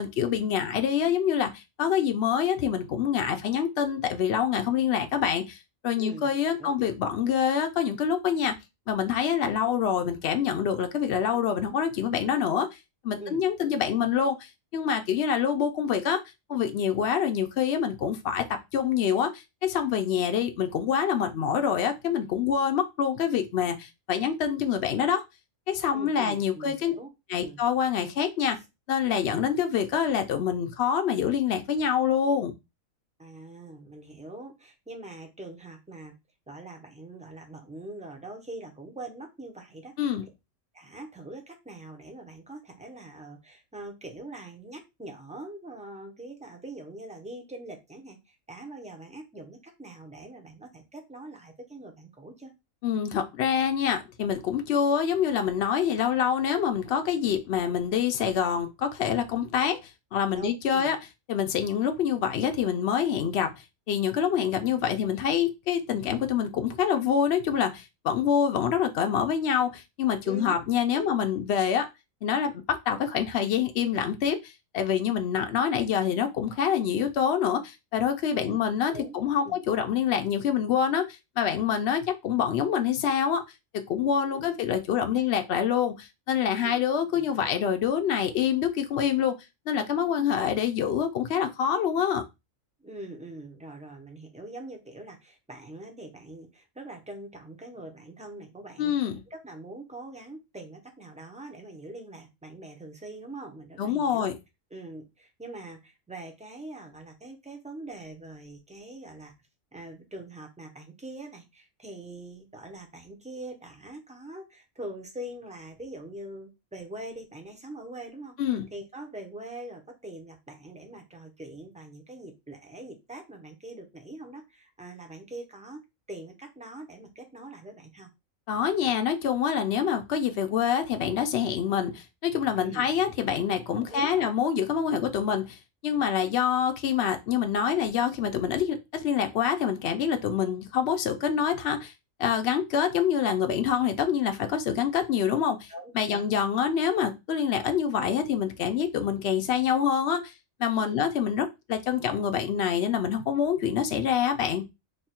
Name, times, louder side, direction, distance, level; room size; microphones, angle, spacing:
voice 1, 0.0-5.6 5.8-8.5 8.9-12.7 13.0-16.2 16.5-25.2 25.7-26.9 27.3-28.6 28.9-32.6 40.0-40.2 52.8-59.8 60.1-61.0 61.3-63.5 63.9-71.9 72.2-83.4 83.7-89.3 89.7-92.2 98.8-99.2 103.8-104.3 118.4-118.7 128.5-135.6 135.8-141.9 142.2-145.7 145.9-150.3 150.6-154.6, left 8 dB, 65° left, 0.7 m, -26 dB
voice 2, 6.0-6.8 13.2-13.7 25.9-27.1 27.4-27.6 28.5-28.6 33.2-36.1 36.5-40.1 40.7-52.5 60.3-61.0 70.2-70.6 70.9-71.1 78.3-78.6 78.9-79.1 79.4-79.6 84.3-84.6 85.0-85.2 86.6-86.8 87.1-87.5 92.8-99.0 99.3-104.3 104.7-109.3 109.7-125.8 126.1-128.1 132.5-132.9 133.9-134.3 134.9-135.0 145.7-146.3 150.8-151.1, right 2 dB, 10° right, 0.5 m, -43 dB
3.0 x 2.3 x 4.2 m
omnidirectional pair, 1.4 m